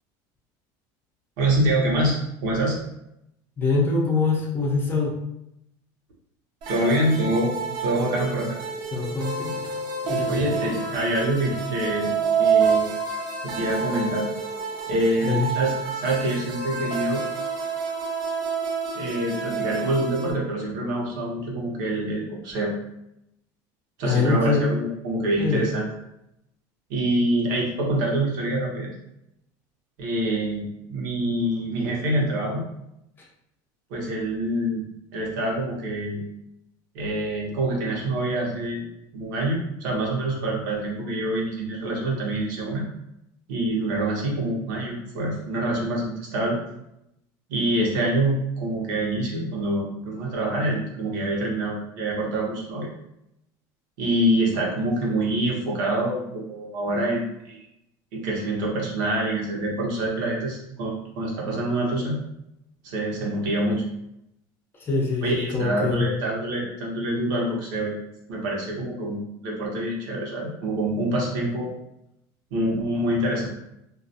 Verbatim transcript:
Hola Santiago, ¿qué más? ¿Cómo estás? Bien, ¿tú cómo has, cómo has estado? ¿Todo bien? ¿Todo, todo bacano por acá? Todo perfecto. Oye, Oye, te- hay algo que, que, que- que te iba a comentar. Eh, dale. sabes, sabes que yo siempre he querido eh, practicar como algún deporte, pero siempre me ha gustado mucho como que el, el boxeo. O sea, Ah, siempre me ha nunca. parecido como, como que bien Sí. interesante. Y ahí para contarte una historia rápida. Eh, mi, mi jefe en el trabajo, pues él, él estaba como que eh, como que tenía a su novia hace como un año, o sea, más o menos para, para el tiempo que yo inicié mi relación, él también inició una, y duraron así como un año, fue, fue una relación bastante estable, y este año como que al inicio, cuando fuimos a trabajar, él como que ya había terminado, ya había cortado con su novia, y está como que muy enfocado como ahora en, en, en crecimiento personal, en hacer deporte, sabes que la gente es- cuando, cuando está pasando una tusa, se, se motiva mucho. Sí, sí, Oye, y sí, está como dándole, que. dándole, dándole duro al boxeo y me pareció como que un deporte bien chévere, ¿sabes? Como, como un pasatiempo mu- muy, interesante.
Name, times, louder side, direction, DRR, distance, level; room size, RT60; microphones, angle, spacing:
voice 1, 1.4-2.8 6.7-7.5 7.8-8.6 10.2-12.9 13.4-14.3 14.9-17.2 18.9-22.7 24.0-25.9 26.9-28.9 30.0-32.6 33.9-34.9 35.1-36.2 36.9-38.8 39.1-42.8 43.5-46.6 47.5-52.9 54.0-57.7 58.1-62.2 62.8-63.8 65.2-68.0 68.3-69.2 69.4-71.7 72.5-73.5, right 1 dB, 80° right, -2 dB, 0.9 m, -26 dB
voice 2, 3.6-5.2 8.9-9.6 10.0-10.6 15.2-15.5 24.0-24.6 25.4-25.6 64.8-66.1, left 4 dB, 20° left, -2 dB, 0.5 m, -24 dB
sound 1, 6.6-20.3, right 5 dB, 50° right, 0.5 m, -28 dB
2.3 x 2.3 x 2.6 m, 0.82 s
cardioid pair, 155°, 10 cm